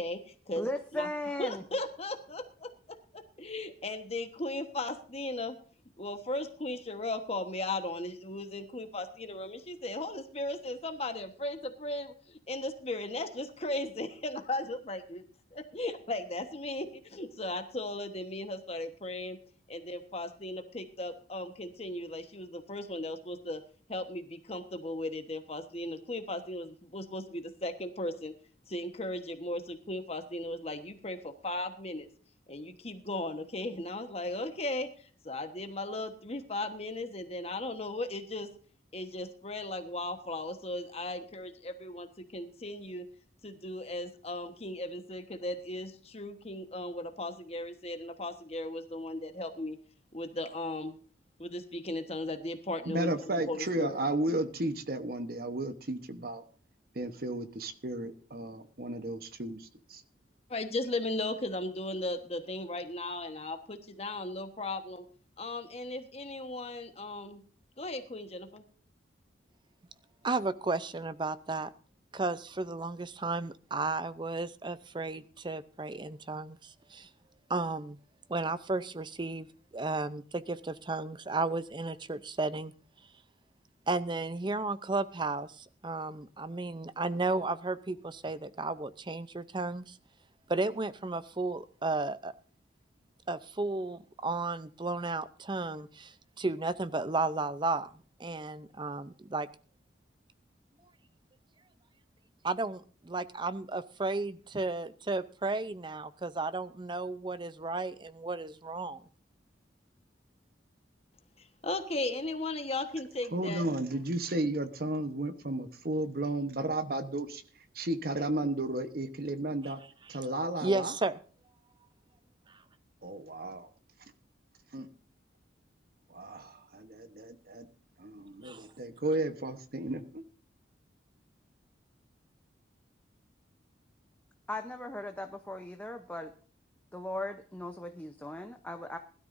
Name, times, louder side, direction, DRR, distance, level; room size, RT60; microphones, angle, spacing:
voice 1, 0.0-0.7 0.9-1.1 1.4-5.6 6.0-15.2 15.5-19.4 19.7-23.6 23.9-28.3 28.7-32.1 32.5-38.5 38.9-43.1 43.4-49.8 50.1-51.0 51.4-54.0 60.5-65.1 65.4-67.4 67.8-68.6 111.4-113.6, left 2 dB, 35° left, 7 dB, 1.3 m, -37 dB
voice 2, 0.6-1.6 134.5-136.3 136.9-139.0, left 1 dB, 10° left, 5 dB, 0.8 m, -37 dB
voice 3, 52.9-56.4 56.9-60.0 113.3-117.4 117.7-119.8 120.1-120.9 123.0-123.7 124.7-124.9 126.1-127.7 128.0-130.2, right 1 dB, 55° right, 10 dB, 1.1 m, -33 dB
voice 4, 70.2-71.7 72.1-77.1 77.5-78.0 78.3-79.5 79.7-82.7 83.9-90.0 90.5-92.3 93.3-97.9 98.2-99.5 102.4-109.0 120.6-121.2 128.4-128.7, right 3 dB, 25° right, 14 dB, 0.6 m, -33 dB
20.5 x 13.0 x 2.7 m, 0.41 s
head